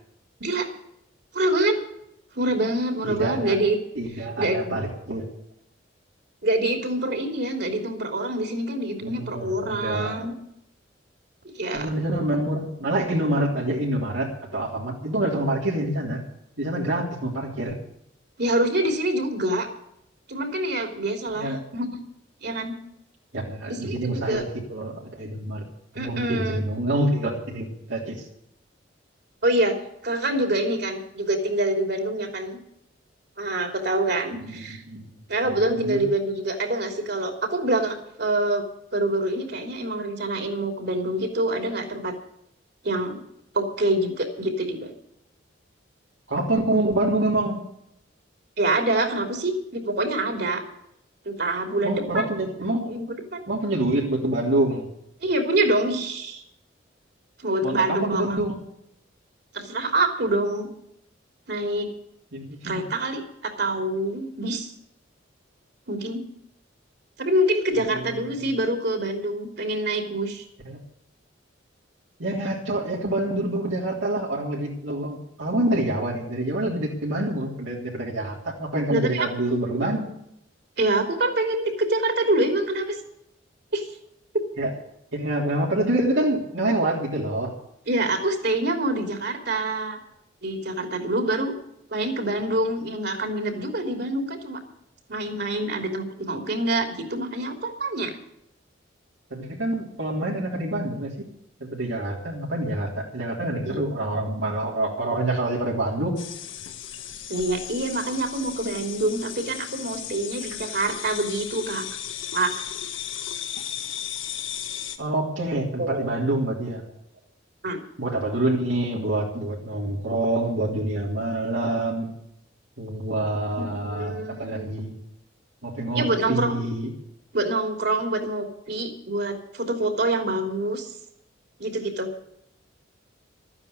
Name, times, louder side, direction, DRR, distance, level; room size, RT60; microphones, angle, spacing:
voice 1, 1.3-1.8 2.3-3.8 4.4-4.7 6.4-10.3 11.5-11.9 18.4-19.7 20.3-22.0 22.4-22.7 23.7-24.4 26.0-26.6 29.4-29.8 30.0-32.6 33.4-34.8 35.3-38.6 38.9-42.1 42.8-43.2 43.5-44.9 48.6-50.6 51.2-52.2 52.9-53.5 55.2-56.4 57.4-58.4 59.5-60.7 61.5-61.9 62.6-64.7 65.9-66.2 67.2-70.4 78.9-79.3 80.8-83.0 83.7-83.9 87.9-90.0 90.4-91.5 91.9-94.6 95.1-98.1 103.6-103.8 107.3-111.8 112.3-112.5 115.8-116.0 117.6-117.8 123.6-124.9 125.9-126.6 127.3-130.9 131.6-132.1, right 1 dB, 55° right, 4 dB, 3.1 m, -26 dB
voice 2, 3.0-3.6 3.9-5.2 9.0-10.1 11.7-16.2 16.6-17.7 21.3-21.6 23.3-24.4 24.7-25.6 25.9-28.2 34.3-35.1 35.4-36.0 46.3-47.6 51.8-52.9 53.5-54.8 57.6-58.6 62.3-62.9 67.8-68.6 70.6-70.8 72.2-80.2 84.6-84.7 85.1-87.5 99.3-101.1 101.6-106.2 115.0-116.8 118.0-122.1 122.8-124.9 125.6-126.9, right 1 dB, 80° right, -4 dB, 3.3 m, -26 dB
sound 1, 106.2-115.0, left 9 dB, 90° left, 1.5 m, -35 dB
13.5 x 9.7 x 8.3 m, 0.76 s
head